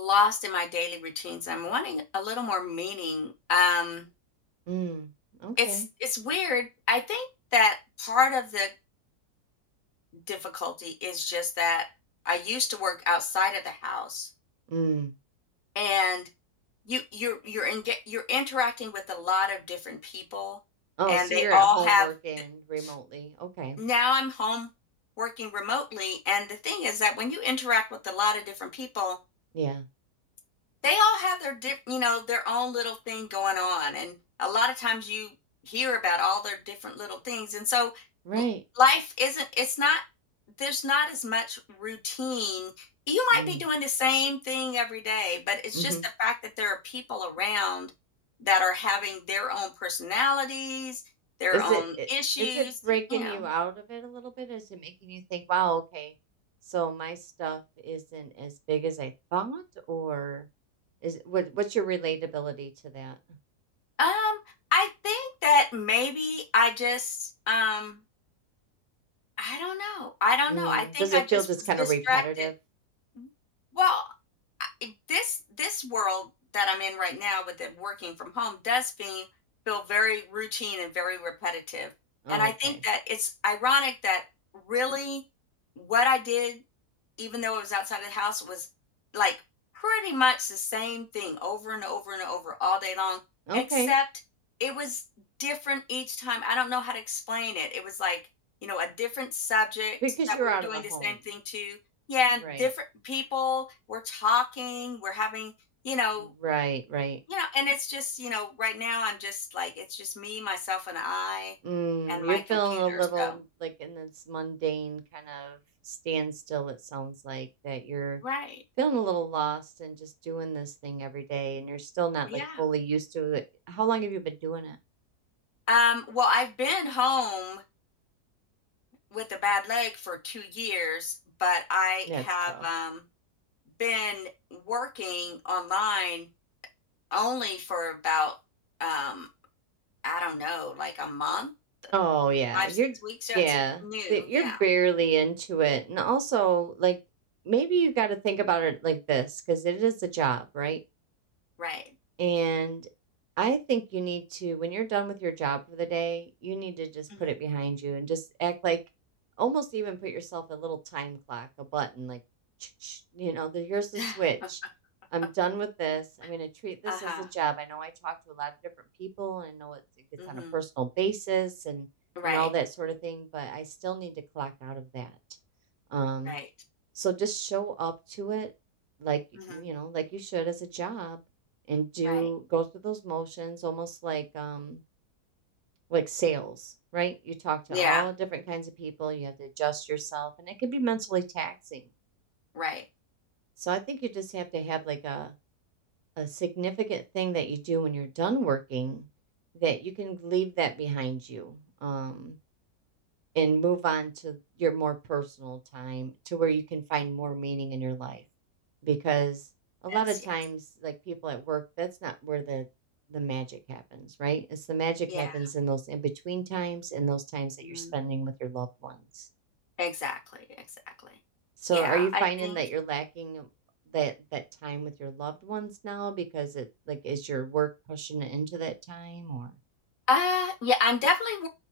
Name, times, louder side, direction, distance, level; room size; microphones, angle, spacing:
voice 1, 0.0-4.1 5.6-8.7 10.3-11.9 12.3-14.3 15.7-16.3 16.9-20.6 21.1-22.1 22.8-22.9 23.8-24.7 25.2-29.2 30.8-34.1 34.4-35.3 35.6-38.0 38.8-40.0 40.6-47.9 48.4-51.0 51.4-52.7 53.1-53.4 64.0-64.4 64.7-68.0 69.4-71.4 71.8-72.5 73.2-73.3 73.7-74.1 74.6-76.3 76.5-79.2 79.7-81.9 82.3-84.2 84.6-85.2 85.8-86.6 87.2-88.7 89.1-89.4 89.7-93.2 93.5-94.1 94.6-95.0 95.4-98.2 98.6-100.0 100.3-101.8 102.1-105.5 105.8-106.3 107.3-111.5 112.1-112.4 112.7-113.3 118.2-118.6 122.3-122.6 125.7-127.6 129.1-131.1 131.4-133.0 133.8-136.3 137.1-138.4 138.8-139.3 140.0-141.5 142.5-142.8 143.0-143.4 143.8-144.6 151.6-151.8 157.1-157.3 164.0-164.2 166.9-167.3 170.2-170.6 172.2-172.5 176.3-176.5 179.4-179.7 182.0-182.3 187.7-188.1 192.5-192.8 209.9-210.0 215.1-215.4 217.6-217.9 219.8-220.2 221.7-222.6 230.1-231.5, left 5 dB, 60° left, 1.0 m, -28 dB
voice 2, 4.7-5.1 5.4-5.9 14.7-15.1 21.0-23.8 29.5-29.9 38.3-38.6 43.3-43.6 45.7-46.0 51.5-52.1 52.4-56.1 56.7-60.5 61.0-63.1 70.5-72.5 82.2-82.7 93.5-93.9 100.0-101.2 102.4-102.7 106.4-107.2 111.6-115.6 115.9-118.2 118.8-123.4 123.7-124.8 132.1-132.6 141.9-142.9 143.3-147.0 147.4-150.8 152.2-152.9 153.4-158.8 159.4-162.2 162.6-164.6 165.1-168.5 169.0-169.8 170.3-171.9 172.2-175.1 175.9-176.4 177.0-178.5 179.0-179.2 179.5-181.2 181.7-184.8 185.9-191.8 193.6-195.3 196.2-199.1 199.5-202.4 203.3-208.2 208.8-209.4 209.8-212.7 213.1-219.3 221.6-223.5 223.9-229.5, right 7 dB, 65° right, 1.2 m, -30 dB
4.6 x 3.1 x 2.8 m
omnidirectional pair, 1.8 m